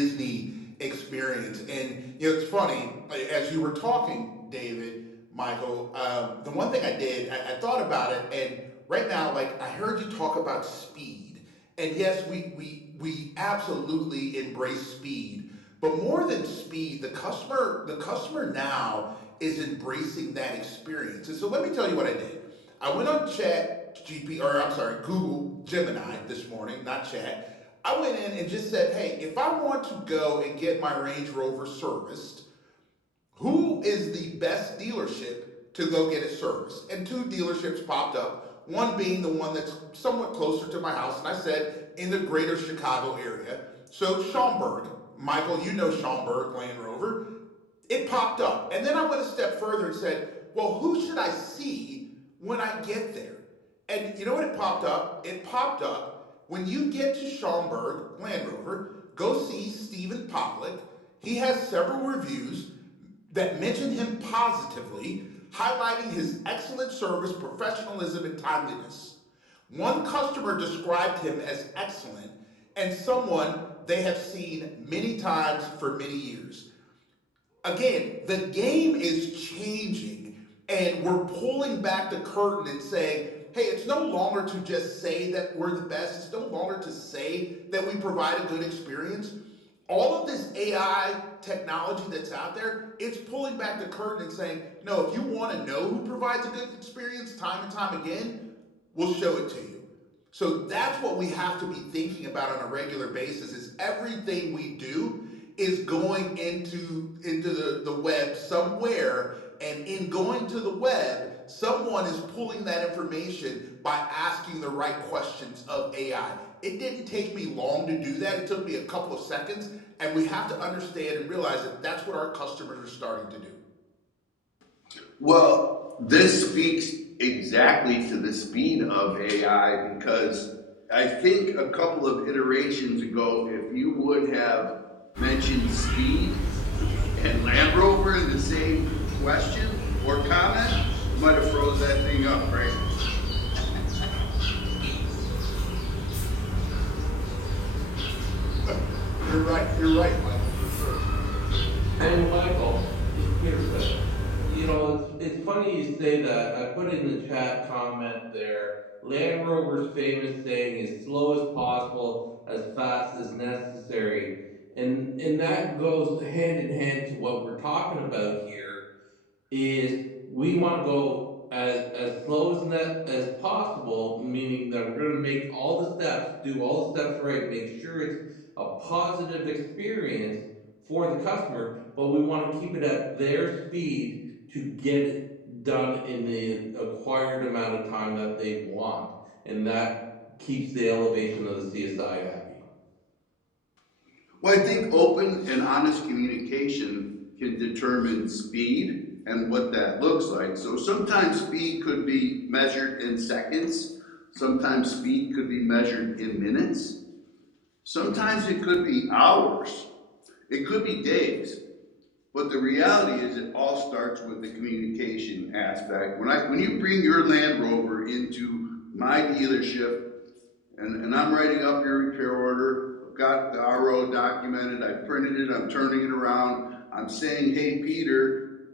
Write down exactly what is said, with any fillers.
Disney experience. And you know, it's funny, as you were talking, David, Michael, um, the one thing I did, I, I thought about it, and right now, like I heard you talk about speed. And yes, we, we, we absolutely embrace speed, but more than speed, the customer, the customer now is embracing that experience. And so let me tell you what I did. I went on Chat G P, or I'm sorry, Google Gemini this morning, not Chat. I went in and just said, hey, if I want to go and get my Range Rover serviced, who is the best dealership to go get it serviced? And two dealerships popped up, one being the one that's somewhat closer to my house, and I said in the greater Chicago area. So Schaumburg, Michael, you know Schaumburg Land Rover, it popped up. And then I went a step further and said, well, who should I see when I get there? And you know what it popped up? It popped up, when you get to Schaumburg Land Rover, go see Stephen Poplik. He has several reviews that mention him positively, highlighting his excellent service, professionalism, and timeliness. One customer described him as excellent and someone they have seen many times for many years. Again, the game is changing, and we're pulling back the curtain and saying, hey, it's no longer to just say that we're the best. It's no longer to say that we provide a good experience. All of this A I technology that's out there, it's pulling back the curtain and saying, no, if you want to know who provides a good experience time and time again, we'll show it to you. So that's what we have to be thinking about on a regular basis, is everything we do is going into, into the, the web somewhere, and in going to the web, someone is pulling that information by asking the right questions of A I. It didn't take me long to do that. It took me a couple of seconds, and we have to understand and realize that that's what our customers are starting to do. Well, this speaks exactly to the speed of A I, because I think a couple of iterations ago, if you would have mentioned speed and Land Rover in the same question or comment, might have froze that thing up, right? You're right, you're right, Michael. And Michael, you know, it's, it's funny you say that. I put in the chat comment there, Land Rover's famous saying, as slow as possible, as fast as necessary. And, and that goes hand in hand to what we're talking about here, is we want to go as, as slow as, net, as possible, meaning that we're going to make all the steps, do all the steps right, make sure it's a positive experience for the customer, but we want to keep it at their speed to get it done in the acquired amount of time that they want. And that keeps the elevation of the C S I happy. Well, I think open and honest communication can determine speed and what that looks like. So sometimes speed could be measured in seconds. Sometimes speed could be measured in minutes. Sometimes it could be hours. It could be days. But the reality is it all starts with the communication aspect. When I, when you bring your Land Rover into my dealership, and, and I'm writing up your repair order, I've got the R O documented, I printed it, I'm turning it around, I'm saying, hey, Peter,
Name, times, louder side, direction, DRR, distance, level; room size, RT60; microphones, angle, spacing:
voice 1, 0.0-5.0 5.3-8.6 8.9-11.3 11.8-22.3 22.8-23.7 24.0-27.6 27.8-32.3 33.4-35.4 35.7-38.3 38.7-43.6 43.9-47.2 47.9-50.2 50.5-52.0 52.4-53.4 53.9-56.0 56.5-58.8 59.1-60.7 61.2-62.6 63.3-65.2 65.5-69.1 69.5-72.3 72.8-73.6 73.8-76.6 77.6-80.3 80.7-87.4 87.7-89.3 89.9-91.2 91.4-98.4 98.9-99.8 100.3-116.3 116.6-123.5 149.2-151.0, equal, ahead, -4 dB, 0.4 m, -29 dB
voice 2, 124.9-126.9 127.2-130.5 130.9-134.7 135.2-136.4 136.8-136.9 137.2-138.9 139.1-140.8 141.1-142.8 143.5-143.6 144.0-144.1 194.4-197.1 197.4-199.0 199.3-203.9 204.3-206.9 207.9-209.8 210.5-211.6 212.3-218.6 218.9-219.9 220.8-222.8 223.2-226.6 226.9-228.3, left 3 dB, 60° left, 4 dB, 0.5 m, -24 dB
sound 1, 135.1-154.7, equal, 85° left, 1.4 m, -27 dB
voice 3, 152.0-152.8 153.1-153.9 154.5-158.7 159.0-162.1 162.5-164.3 164.7-168.8 169.5-170.0 170.3-171.2 171.5-178.1 178.6-180.4 180.9-181.7 182.0-184.1 184.5-185.2 185.5-189.0 189.4-189.9 190.4-192.6, right 1 dB, 85° right, -5 dB, 0.6 m, -28 dB
3.8 x 3.4 x 2.3 m, 1.1 s
head